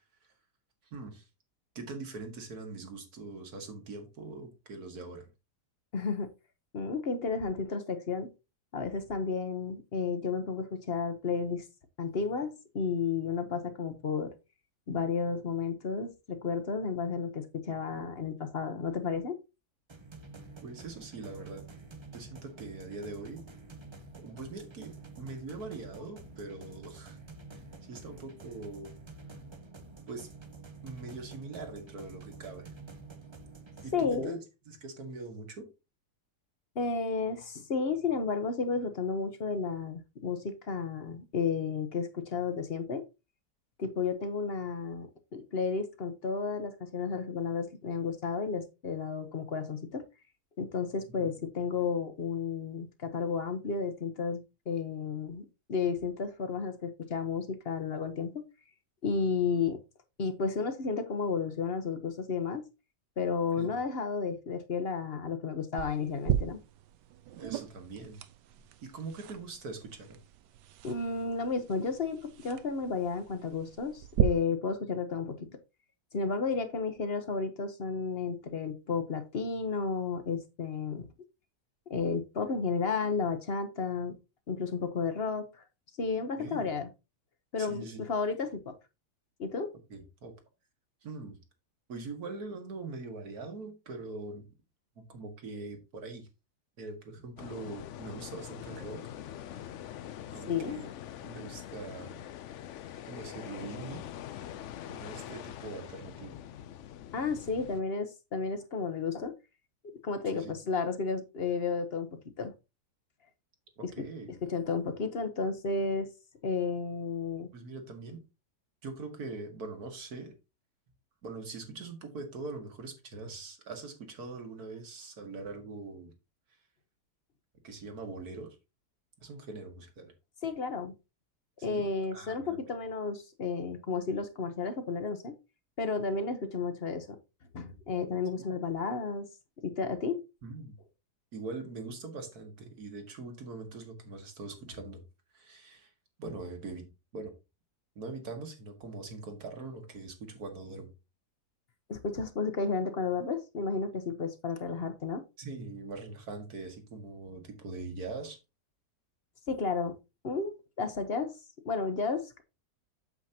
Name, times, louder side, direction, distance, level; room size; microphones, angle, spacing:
voice 1, 0.9-1.3 1.8-5.3 20.6-21.7 22.1-23.4 24.2-27.2 27.9-29.0 30.1-30.3 30.8-32.7 33.8-34.4 34.7-35.7 51.2-51.3 63.6-63.8 67.4-68.2 68.8-70.2 86.4-86.7 87.6-88.0 89.9-90.3 91.0-91.4 91.9-94.5 95.0-96.3 96.8-99.0 99.6-99.7 100.3-100.9 101.2-102.2 103.1-104.0 104.9-106.4 110.3-110.5 113.8-114.4 117.5-118.2 118.8-120.3 121.2-126.1 127.6-128.6 129.2-130.1 131.7-132.6 138.4-138.5 140.4-140.7 141.3-145.0 145.3-145.9 146.2-146.9 147.1-147.3 148.0-150.9 155.4-158.4, right 3 dB, 60° right, 2.2 m, -42 dB
voice 2, 5.9-6.3 6.7-8.3 8.7-11.7 12.0-14.3 14.9-19.4 33.9-34.4 36.7-43.0 43.8-50.0 50.6-58.4 59.0-59.8 60.2-62.6 63.2-66.6 70.8-75.5 76.1-81.1 81.9-84.1 84.5-85.5 86.0-86.9 87.5-88.7 89.4-89.7 100.5-100.8 107.1-109.3 110.0-112.5 113.8-114.0 114.5-116.1 116.4-117.5 130.4-130.9 131.6-135.3 135.8-137.2 137.5-139.3 139.6-140.2 151.9-155.2 159.5-160.0 160.2-161.3 161.6-162.4, left 5 dB, 45° left, 0.9 m, -32 dB
sound 1, 19.9-34.2, right 3 dB, 35° right, 0.4 m, -49 dB
sound 2, 65.8-74.2, right 12 dB, 90° right, 1.3 m, -36 dB
sound 3, 97.4-107.8, left 11 dB, 75° left, 0.6 m, -44 dB
8.3 x 7.3 x 2.8 m
omnidirectional pair, 1.8 m